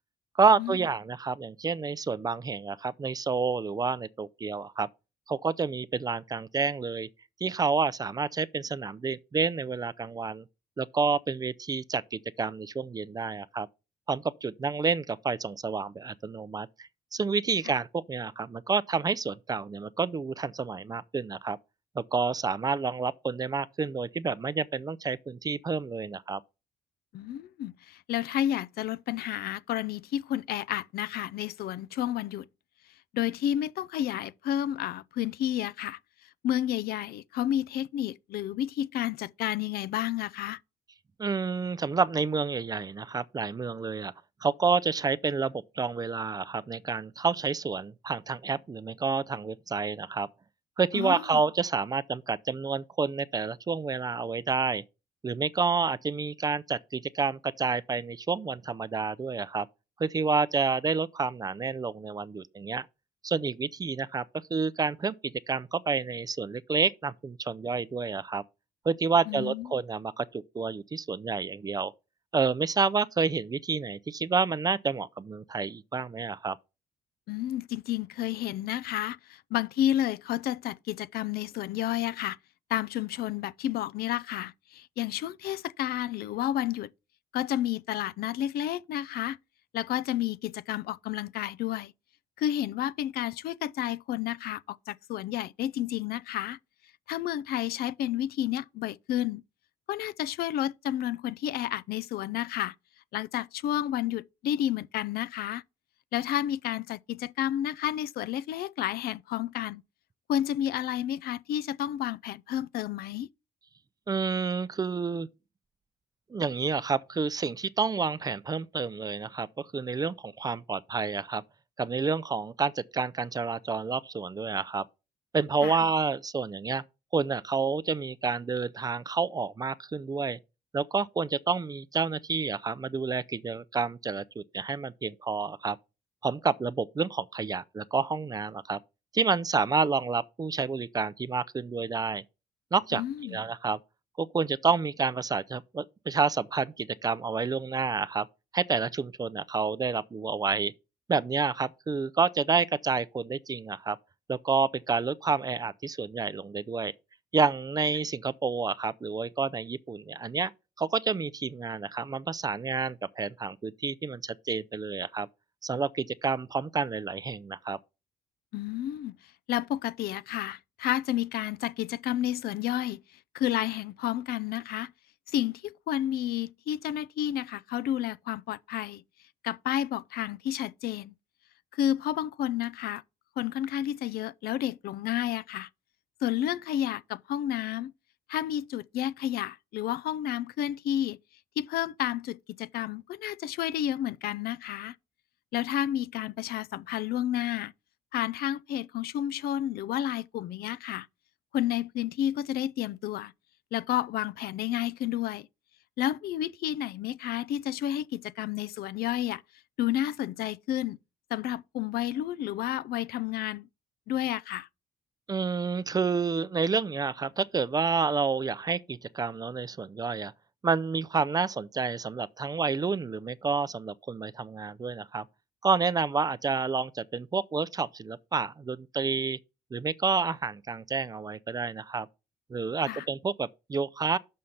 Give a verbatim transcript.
ก็อืตัวอย่างมนะครับอย่างเช่นในสวนบางแห่งอะครับในโซลหรือว่าในโตเกียวอะครับเขาก็จะมีเป็นลานกลางแจ้งเลยที่เขาอะสามารถใช้เป็นสนามเด็กเล่นในเวลากลางวันแล้วก็เป็นเวทีจัดกิจกรรมในช่วงเย็นได้อะครับพร้อมกับจุดนั่งเล่นกับไฟส่องสว่างแบบอัตโนมัติซึ่งวิธีการพวกเนี้ยอะครับมันก็ทำให้สวนเก่าเนี่ยมันก็ดูทันสมัยมากขึ้นนะครับแล้วก็สามารถรองรับคนได้มากขึ้นโดยที่แบบไม่จำเป็นต้องใช้พื้นที่เพิ่มเลยนะครับ อืมแล้วถ้าอยากจะลดปัญหากรณีที่คนแออัดน่ะค่ะในสวนช่วงวันหยุดโดยที่ไม่ต้องขยายเพิ่มอ่าพื้นที่อะค่ะเมืองใหญ่ๆเขามีเทคนิคหรือวิธีการจัดการยังไงบ้างอะคะอืมสำหรับในเมืองใหญ่ๆนะครับหลายเมืองเลยอะเขาก็จะใช้เป็นระบบจองเวลาอะครับในการเข้าใช้สวนผ่านทางแอปหรือไม่ก็ทางเว็บไซต์นะครับเพื่ออ๋อที่ว่าเขาจะสามารถจำกัดจำนวนคนในแต่ละช่วงเวลาเอาไว้ได้หรือไม่ก็อาจจะมีการจัดกิจกรรมกระจายไปในช่วงวันธรรมดาด้วยอะครับเพื่อที่ว่าจะได้ลดความหนาแน่นลงในวันหยุดอย่างเงี้ยส่วนอีกวิธีนะครับก็คือการเพิ่มกิจกรรมเข้าไปในส่วนเล็กๆตามชุมชนย่อยด้วยอะครับ เพื่อที่ว่าอืจะลดคนม น่ะมากระจุกตัวอยู่ที่สวนใหญ่อย่างเดียวเอ่อไม่ทราบว่าเคยเห็นวิธีไหนที่คิดว่ามันน่าจะเหมาะกับเมืองไทยอีกบ้างไหมอะครับ อืมจริงๆเคยเห็นนะคะบางที่เลยเขาจะจัดกิจกรรมในสวนย่อยอะค่ะตามชุมชนแบบที่บอกนี่แหละค่ะอย่างช่วงเทศกาลหรือว่าวันหยุดก็จะมีตลาดนัดเล็กๆนะคะแล้วก็จะมีกิจกรรมออกกำลังกายด้วยคือเห็นว่าเป็นการช่วยกระจายคนนะคะออกจากสวนใหญ่ได้จริงๆนะคะถ้าเมืองไทยใช้เป็นวิธีเนี้ยบ่อยขึ้นก็น่าจะช่วยลดจำนวนคนที่แออัดในสวนนะคะหลังจากช่วงวันหยุดได้ดีเหมือนกันนะคะ แล้วถ้ามีการจัดกิจกรรมนะคะในสวนเล็กๆหลายแห่งพร้อมกันควรจะมีอะไรไหมคะที่จะต้องวางแผนเพิ่มเติมไหมอืมคืออย่างนี้อะครับคือสิ่งที่ต้องวางแผนเพิ่มเติมเลยนะครับก็คือในเรื่องของความปลอดภัยอะครับกับในเรื่องของการจัดการการจราจรรอบสวนด้วยอะครับเป็นเพราะค่ะว่าส่วนอย่างเงี้ยคนน่ะเขาจะมีการเดินทางเข้าออกมากขึ้นด้วยแล้วก็ควรจะต้องมีเจ้าหน้าที่อะครับมาดูแลกิจกรรมแต่ละจุดเนี่ยให้มันเพียงพออะครับพร้อมกับระบบเรื่องของขยะแล้วก็ห้องน้ำอะครับที่มันสามารถรองรับผู้ใช้บริการที่มากขึ้นด้วยได้นอกจากอืมนี้แล้วนะครับ ก็ควรจะต้องมีการประสานชปประชาสัมพันธ์กิจกรรมเอาไว้ล่วงหน้าอะครับให้แต่ละชุมชนน่ะเขาได้รับรู้เอาไว้แบบเนี้ยอะครับคือก็จะได้กระจายคนได้จริงอะครับแล้วก็เป็นการลดความแออัดที่สวนใหญ่ลงได้ด้วยอย่างในสิงคโปร์อะครับหรือว่าก็ในญี่ปุ่นเนี่ยอันเนี้ยเขาก็จะมีทีมงานอะครับมาประสานงานกับแผนผังพื้นที่ที่มันชัดเจนไปเลยอะครับสำหรับกิจกรรมพร้อมกันหลายๆแห่งนะครับ อืมแล้วปกติอะค่ะถ้าจะมีการจัดกิจกรรมในสวนย่อยคือหลายแห่งพร้อมกันนะคะสิ่งที่ควรมีที่เจ้าหน้าที่น่ะค่ะเขาดูแลความปลอดภัยกับป้ายบอกทางที่ชัดเจนคือเพราะบางคนนะคะคนค่อนข้างที่จะเยอะแล้วเด็กหลงง่ายอะค่ะส่วนเรื่องขยะกับห้องน้ำถ้ามีจุดแยกขยะหรือว่าห้องน้ำเคลื่อนที่ที่เพิ่มตามจุดกิจกรรมก็น่าจะช่วยได้เยอะเหมือนกันนะคะแล้วถ้ามีการประชาสัมพันธ์ล่วงหน้า ผ่านทางเพจของชุมชนหรือว่าไลน์กลุ่มอย่างเงี้ยค่ะคนในพื้นที่ก็จะได้เตรียมตัวแล้วก็วางแผนได้ง่ายขึ้นด้วยแล้วมีวิธีไหนไหมคะที่จะช่วยให้กิจกรรมในสวนย่อยอะดูน่าสนใจขึ้นสำหรับกลุ่มวัยรุ่นหรือว่าวัยทำงานด้วยอะค่ะอืมคือในเรื่องเนี้ยอะครับถ้าเกิดว่าเราอยากให้กิจกรรมเนาะในส่วนย่อยอะมันมีความน่าสนใจสำหรับทั้งวัยรุ่นหรือไม่ก็สำหรับคนวัยทำงานด้วยนะครับก็แนะนำว่าอาจจะลองจัดเป็นพวกเวิร์กช็อปศิลปะดนตรีหรือไม่ก็อาหารกลางแจ้งเอาไว้ก็ได้นะครับหรืออาจค่ะจะเป็นพวกแบบโยคะ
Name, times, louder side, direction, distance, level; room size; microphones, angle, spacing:
voice 1, 0.4-4.9 5.3-7.1 7.4-10.4 10.8-13.7 14.1-21.6 22.0-26.4 41.2-44.1 44.4-50.3 50.8-54.8 55.2-59.7 60.0-62.9 63.2-64.2 64.5-68.4 68.9-71.9 72.3-76.6 114.1-115.3 116.3-121.4 121.8-124.8 125.3-126.8 127.1-130.4 130.7-135.8 136.2-138.8 139.1-142.2 142.7-143.0 143.3-143.8 144.2-148.3 148.5-150.7 151.1-154.0 154.3-156.9 157.3-160.5 160.8-165.3 165.6-167.8 215.3-220.3 220.6-225.2 225.6-229.4 229.7-232.1 232.5-234.2, right 5 dB, 25° right, 0.4 m, -29 dB
voice 2, 27.1-32.4 33.1-36.0 36.4-40.6 50.9-51.4 69.3-69.7 77.3-82.4 82.7-86.9 87.3-89.4 89.7-91.9 92.4-96.6 97.1-99.4 99.9-102.7 103.1-105.6 106.1-109.8 110.3-113.3 125.6-125.8 142.9-143.4 168.5-169.1 169.5-173.0 173.3-174.9 175.3-179.0 179.4-181.1 181.7-183.0 183.4-185.7 186.2-187.9 188.3-191.2 191.6-195.0 195.5-197.7 198.1-201.1 201.5-203.3 203.7-205.5 206.0-209.4 209.8-211.0 211.3-213.7 214.1-214.7 232.9-233.0, left 12 dB, 80° left, 0.4 m, -31 dB
6.4 x 5.7 x 5.5 m
cardioid pair, 105°, 16 cm